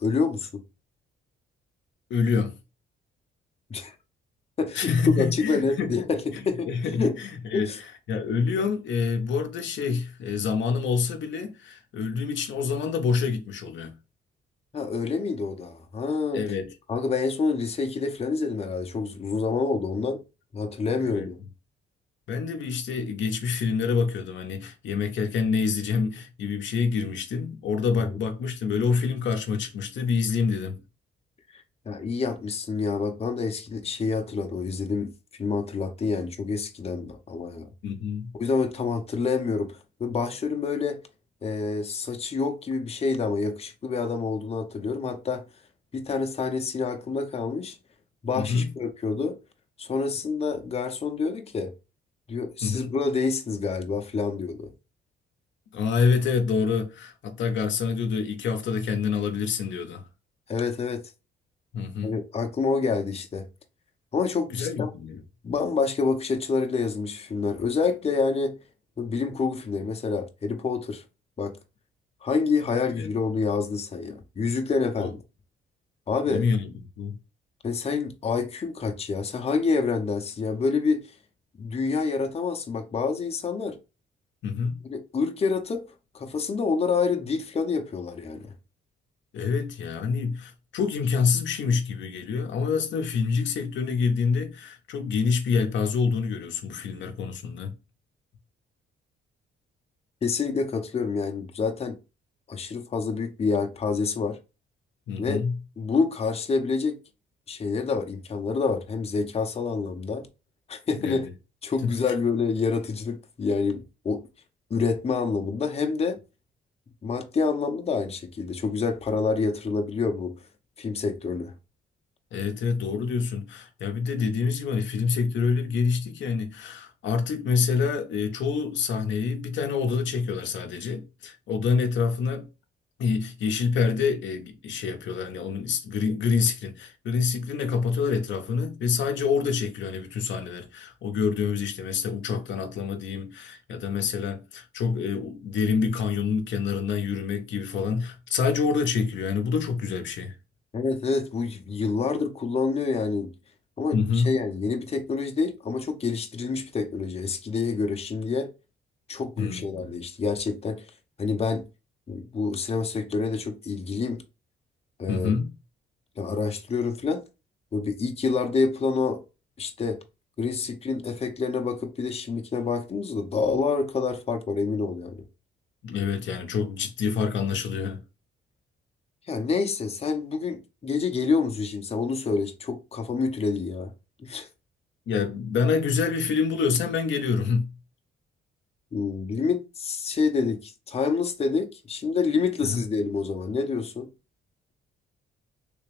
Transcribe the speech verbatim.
Ölüyor musun? Ölüyor. Çok açık ve net yani. Evet. Ya ölüyorum. E, bu arada şey e, zamanım olsa bile öldüğüm için o zaman da boşa gitmiş oluyor. Ha öyle miydi o da? Ha. Evet. Kanka ben en son lise ikide falan izledim herhalde. Çok uzun zaman oldu ondan. Evet. Hatırlayamıyorum. Ben de bir işte geçmiş filmlere bakıyordum. Hani yemek yerken ne izleyeceğim gibi bir şeye girmiştim. Orada bak bakmıştım. Böyle o film karşıma çıkmıştı. Bir izleyeyim dedim. Ya iyi yapmışsın ya. Bak bana da eski şeyi hatırladı. O izlediğim filmi hatırlattın yani. Çok eskiden ama ya. Hı hı. O yüzden böyle tam hatırlayamıyorum. Ve başrolün böyle e, saçı yok gibi bir şeydi ama yakışıklı bir adam olduğunu hatırlıyorum. Hatta bir tane sahnesiyle aklımda kalmış. Hı hı. Bahşiş bırakıyordu. Sonrasında garson diyordu ki diyor Hı hı. siz burada değilsiniz galiba falan diyordu. Aa, evet evet doğru. Hatta garsona diyordu iki haftada kendini alabilirsin diyordu. Evet evet. Hı hı. Hani aklıma o geldi işte. Ama çok Güzel bir film ya. bambaşka bakış açılarıyla yazılmış filmler. Özellikle yani bu bilim kurgu filmleri. Mesela Harry Potter. Bak hangi hayal Evet. gücüyle onu yazdın sen ya? Yüzüklerin O Efendisi. Abi bilmiyorum. Hı. yani sen I Q'un kaç ya? Sen hangi evrendensin ya? Böyle bir dünya yaratamazsın. Bak bazı insanlar Hı hı. böyle ırk yaratıp kafasında onlara ayrı dil falan yapıyorlar yani. Evet ya hani çok imkansız bir şeymiş gibi geliyor. Ama aslında filmcilik sektörüne girdiğinde çok geniş bir yelpaze olduğunu görüyorsun bu filmler konusunda. Kesinlikle katılıyorum yani. Zaten aşırı fazla büyük bir yelpazesi var. Hı hı. Ve bunu karşılayabilecek şeyleri de var, imkanları da var. Hem zekasal anlamda yani Evet. çok güzel böyle yaratıcılık yani o üretme anlamında hem de maddi anlamda da aynı şekilde. Çok güzel paralar yatırılabiliyor bu film sektörüne. Evet evet doğru diyorsun. Ya bir de dediğimiz gibi hani film sektörü öyle bir gelişti ki yani artık mesela e, çoğu sahneyi bir tane odada çekiyorlar sadece. Odanın etrafına e, yeşil perde e, şey yapıyorlar hani onun is- green, green screen. Green screen'le kapatıyorlar etrafını ve sadece orada çekiliyor hani bütün sahneler. O gördüğümüz işte mesela uçaktan atlama diyeyim ya da mesela çok e, derin bir kanyonun kenarından yürümek gibi falan sadece orada çekiliyor. Yani bu da çok güzel bir şey. Evet evet bu yıllardır kullanılıyor yani. Ama Hı hı. şey yani yeni bir teknoloji değil ama çok geliştirilmiş bir teknoloji. Eskiye göre şimdiye çok büyük Hı. şeyler değişti. Gerçekten hani ben bu sinema sektörüne de çok ilgiliyim. Hı Ee, hı. ya araştırıyorum filan. Böyle bir ilk yıllarda yapılan o işte green screen efektlerine bakıp bir de şimdikine baktığımızda dağlar kadar fark var emin ol yani. Evet yani çok ciddi fark anlaşılıyor. Ya neyse sen bugün gece geliyor musun şimdi sen onu söyle. Çok kafamı ütüledin ya. Ya bana güzel bir film buluyorsan ben geliyorum. Hmm, limit şey dedik. Timeless dedik. Şimdi de Hı Limitless hı. izleyelim o zaman. Ne diyorsun?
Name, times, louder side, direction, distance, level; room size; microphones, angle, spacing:
voice 1, 0.0-0.6 3.7-3.9 4.6-6.7 7.0-7.1 7.5-7.8 14.7-16.4 16.9-20.2 20.5-21.4 31.5-35.1 35.4-37.7 38.4-41.0 41.4-45.4 45.9-47.8 48.2-49.4 49.8-51.7 52.3-54.7 60.5-61.0 62.0-63.5 64.1-64.9 65.4-68.6 69.0-71.0 71.4-71.6 72.2-75.2 76.1-76.5 77.6-81.0 81.6-83.8 84.8-85.8 86.1-88.5 100.2-102.0 102.5-104.4 105.2-105.4 105.8-107.0 107.5-110.3 110.7-111.3 111.6-114.2 114.7-116.2 117.0-120.4 120.8-121.5 150.7-153.3 153.8-158.5 159.1-160.8 161.2-161.6 162.1-164.2 165.0-165.3 166.2-167.2 167.7-169.2 169.6-170.0 170.4-175.2 179.3-183.9 184.2-184.5 188.9-194.1, left 4 dB, 30° left, 0.6 m, -27 dB
voice 2, 2.1-2.6 4.7-6.0 6.3-14.0 16.3-16.7 21.0-21.3 22.3-30.8 37.8-38.3 48.3-48.7 52.6-52.9 55.7-60.0 61.7-62.2 64.5-65.2 73.0-73.1 75.0-75.1 76.3-77.2 84.4-84.9 89.3-97.7 105.1-105.6 111.0-111.3 111.8-112.0 122.3-132.5 133.0-150.3 153.9-154.3 159.4-159.9 165.1-165.5 175.8-178.0 185.1-187.8 192.6-192.8, left 5 dB, 70° left, 0.6 m, -27 dB
3.3 x 2.9 x 3.2 m
cardioid pair, 90°, 20 cm